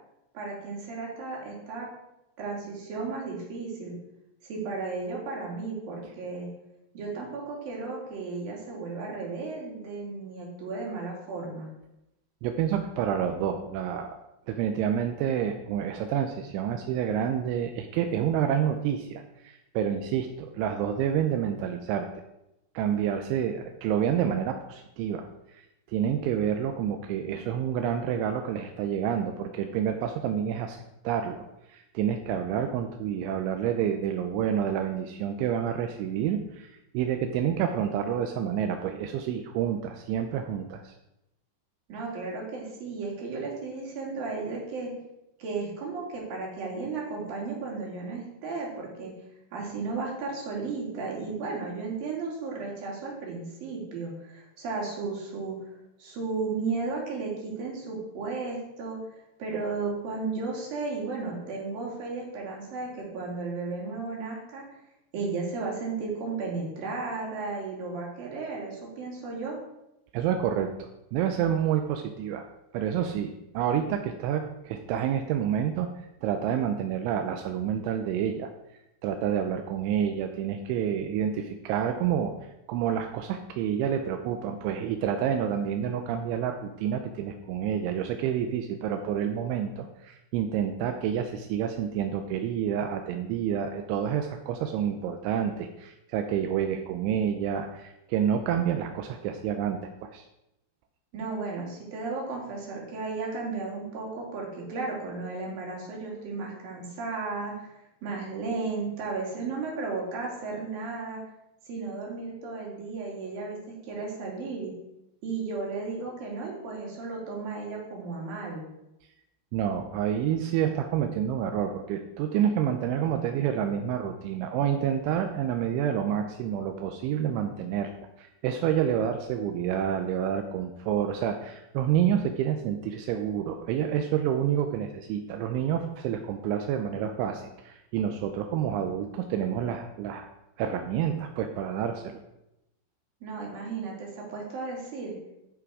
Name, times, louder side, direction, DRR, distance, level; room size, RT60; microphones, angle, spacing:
voice 1, 0.3-1.9 2.4-3.9 4.4-6.5 6.9-11.7 41.9-44.9 45.4-49.1 49.5-55.6 56.0-59.0 59.4-64.6 65.1-69.6 101.1-107.7 108.0-111.2 111.7-114.7 115.2-118.7 143.2-145.1, right 4 dB, 55° right, -2 dB, 3.8 m, -34 dB
voice 2, 12.4-14.1 14.5-22.1 22.8-25.3 25.9-30.8 31.0-31.4 31.7-40.9 70.1-72.4 72.7-75.9 76.2-78.5 79.0-82.3 82.7-100.2 119.5-127.9 128.2-140.3 140.6-142.2, right 9 dB, 85° right, 5 dB, 3.0 m, -28 dB
12.5 x 6.1 x 4.8 m, 0.87 s
omnidirectional pair, 5.6 m